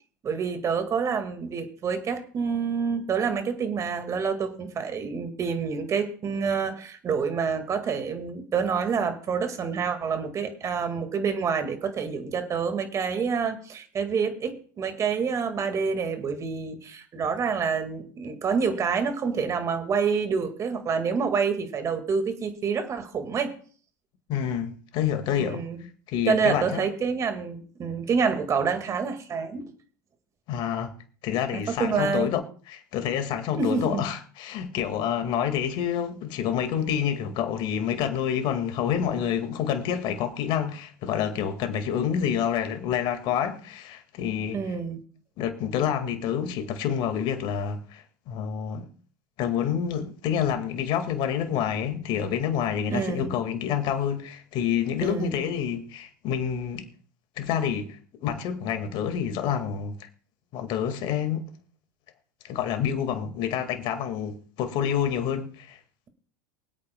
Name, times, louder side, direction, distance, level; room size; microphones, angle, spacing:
voice 1, 0.2-23.5 25.4-25.8 26.3-29.7 31.7-32.3 33.6-34.0 44.5-45.0 52.9-53.4 55.0-55.4, right 6 dB, 30° right, 1.9 m, -27 dB
voice 2, 24.3-25.6 26.1-26.9 30.5-31.0 31.2-32.4 32.7-44.6 45.4-48.9 49.4-56.9 57.4-58.0 58.2-60.1 60.5-61.5 62.4-65.8, left 8 dB, 50° left, 1.9 m, -28 dB
23.5 x 8.4 x 2.3 m
hypercardioid pair, 95°, 10 cm